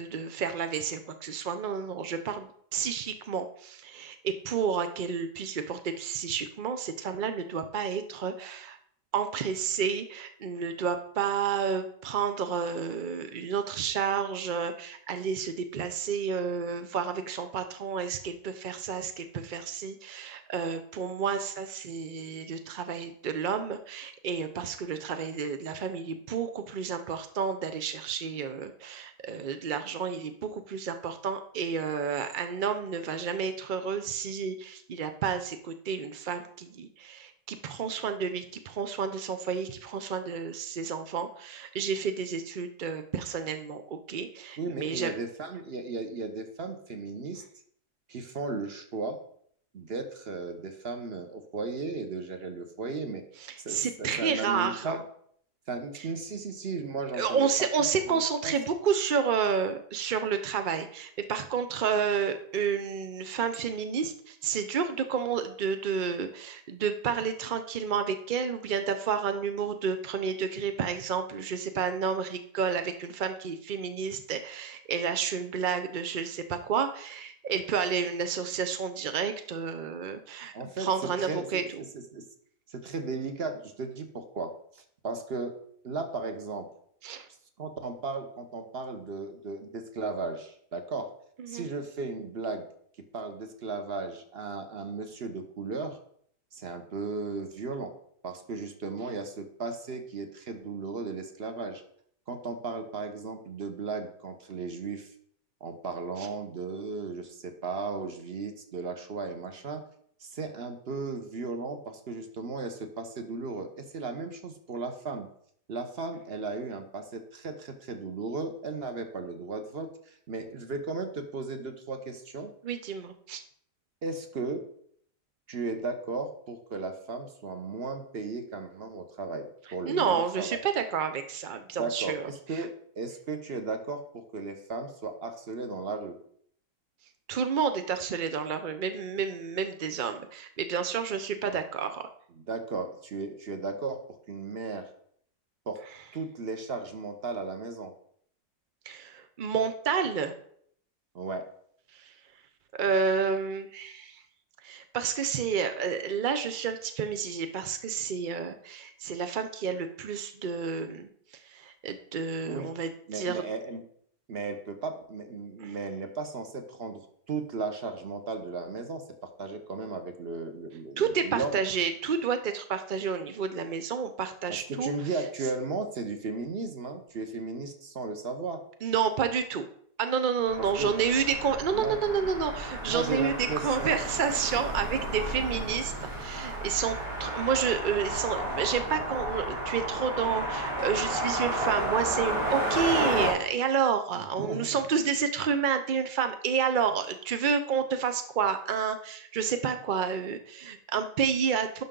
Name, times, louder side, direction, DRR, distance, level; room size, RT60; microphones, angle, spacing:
voice 1, 0.0-8.8 9.1-45.1 53.4-55.0 55.9-56.0 57.2-81.8 87.0-87.3 91.4-91.7 106.2-106.3 122.6-123.4 129.8-132.7 137.3-142.0 148.9-150.3 151.9-152.2 152.8-154.2 154.6-161.1 161.4-163.4 165.6-165.8 171.0-174.9 178.8-179.7 180.0-201.8, right 6 dB, 70° right, 8 dB, 0.4 m, -30 dB
voice 2, 44.6-47.4 48.1-49.2 49.7-53.2 53.6-55.0 55.7-57.5 58.1-58.5 80.5-80.9 81.2-81.7 82.1-82.2 82.7-85.6 85.8-86.7 87.6-91.1 91.5-92.6 93.1-96.0 96.5-97.9 98.2-101.8 102.3-105.1 105.6-109.8 110.2-115.3 115.7-122.5 124.0-124.6 125.5-130.6 131.8-136.2 141.4-141.6 142.5-144.0 144.3-144.9 145.7-145.8 146.1-147.9 151.1-151.4 162.5-162.7 163.1-163.8 164.3-171.6 174.5-178.6 180.6-181.0 181.7-182.0 182.8-184.0 194.2-194.8, right 3 dB, 45° right, 7 dB, 1.1 m, -35 dB
sound 1, 180.5-193.3, right 1 dB, 90° right, 3.4 m, -32 dB
11.0 x 5.6 x 3.8 m, 0.63 s
omnidirectional pair, 1.7 m